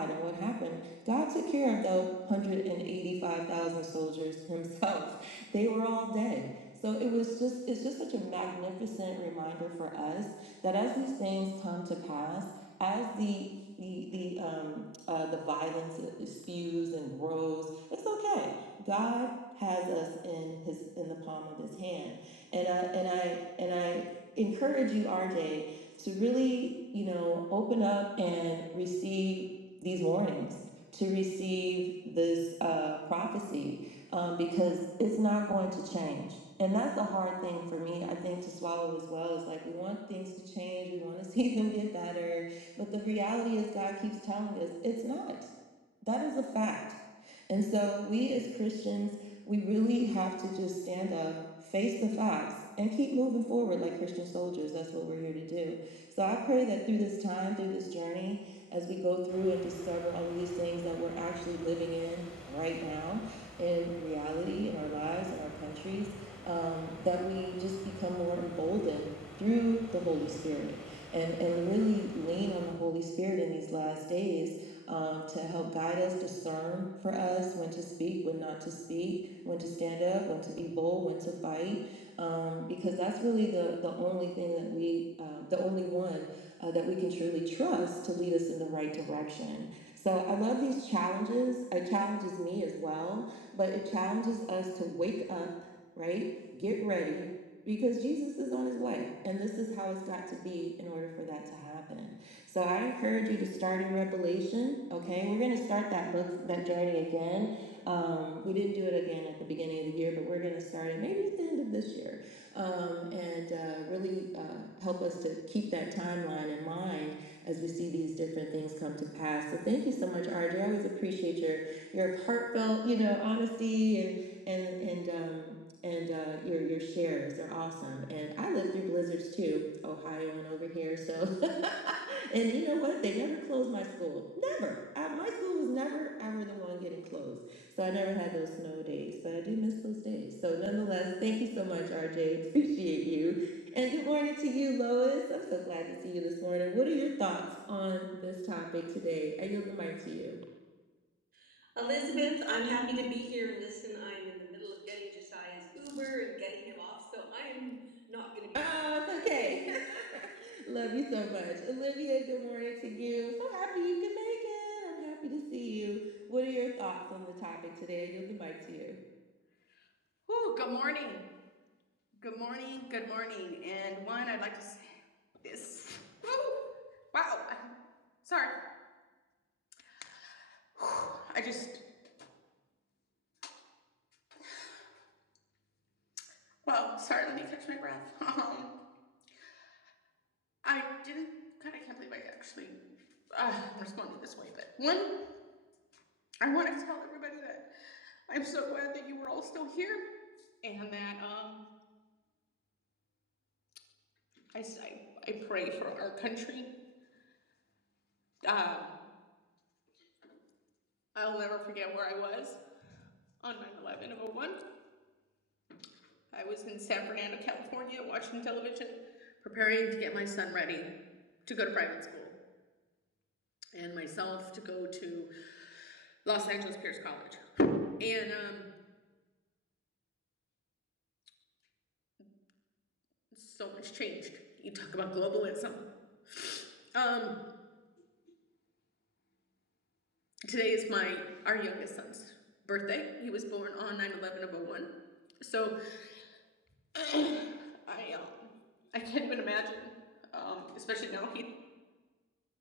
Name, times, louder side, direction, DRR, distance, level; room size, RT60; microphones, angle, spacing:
voice 1, 0.0-13.5 13.8-24.1 24.4-29.5 29.8-30.6 30.9-45.5 46.1-46.8 47.2-69.1 69.4-95.5 96.0-96.3 96.5-97.3 97.7-125.6 125.8-150.4 158.5-169.0, right 1 dB, 35° right, 2 dB, 2.8 m, -34 dB
sound 1, 59.3-72.7, left 1 dB, 5° left, 7.7 m, -49 dB
voice 2, 151.3-157.7 158.1-158.6 159.1-159.6, right 2 dB, 50° right, 3 dB, 7.5 m, -38 dB
voice 3, 170.3-171.2 172.2-175.0 175.4-176.6 177.1-177.7 178.3-178.5 179.9-181.7 182.2-182.3 183.4-183.5 184.3-184.9 186.2-186.3 186.7-188.7 189.4-189.7 190.6-191.3 191.6-192.8 193.3-195.1 196.3-200.0 200.6-201.6 204.5-206.6 208.4-209.0 211.1-212.5 212.9-213.0 213.4-214.6 216.3-218.9 219.2-220.9 221.5-222.3 223.7-227.7 228.0-228.7 233.5-234.3 234.6-235.8 236.3-236.7 236.9-237.3 240.4-242.3 242.6-244.9 245.4-246.4 246.9-248.5 248.9-249.9 250.3-251.4, left 2 dB, 55° left, 6 dB, 3.4 m, -36 dB
23.0 x 22.5 x 9.8 m, 1.2 s
head